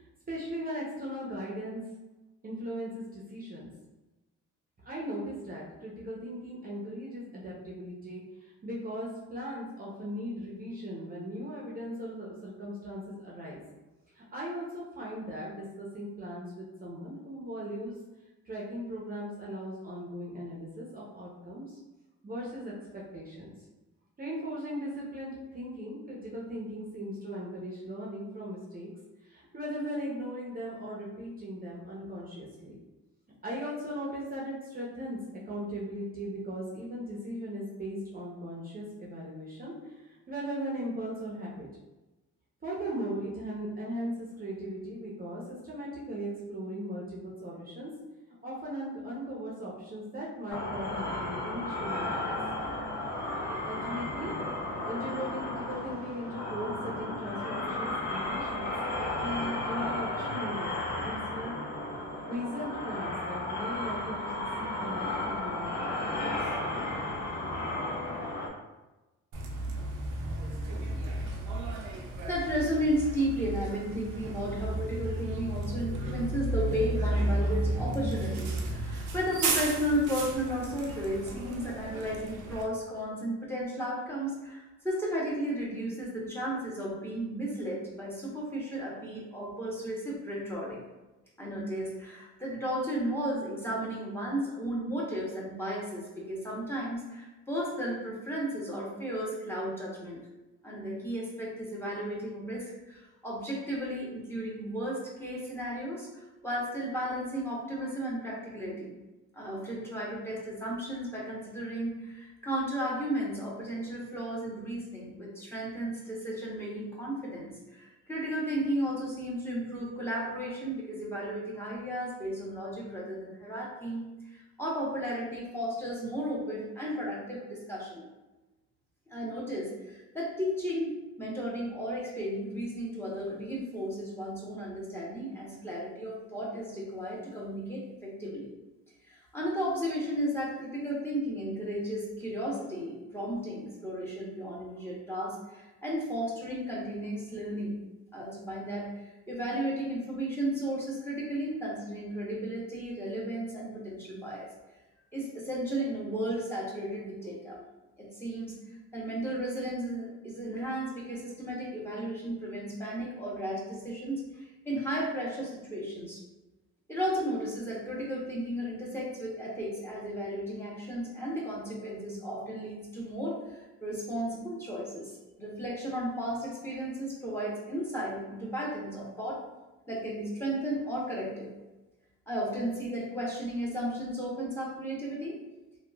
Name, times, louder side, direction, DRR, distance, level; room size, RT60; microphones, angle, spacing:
voice 1, 0.3-1.8 2.4-3.7 4.8-13.6 14.1-17.9 18.5-21.8 22.2-23.5 24.2-28.9 29.2-32.8 33.4-35.2 35.4-41.7 42.6-47.9 48.4-52.4 53.6-54.3 54.8-58.7 59.2-61.6 62.2-66.4, equal, 30° right, -5 dB, 0.6 m, -38 dB
sound 1, 50.5-68.5, left 1 dB, 65° left, 0.7 m, -34 dB
Bus, 69.3-82.6, right 2 dB, 85° right, 0.5 m, -33 dB
voice 2, 71.9-90.8 91.4-100.2 100.6-108.9 109.3-128.1 129.1-138.5 139.1-147.7 148.1-154.5 155.1-157.6 158.0-158.5 158.9-166.2 166.9-179.4 179.9-181.5 182.3-185.4, equal, 10° left, -5 dB, 0.9 m, -34 dB
2.9 x 2.3 x 2.3 m, 1.1 s
cardioid pair, 90°, 30 cm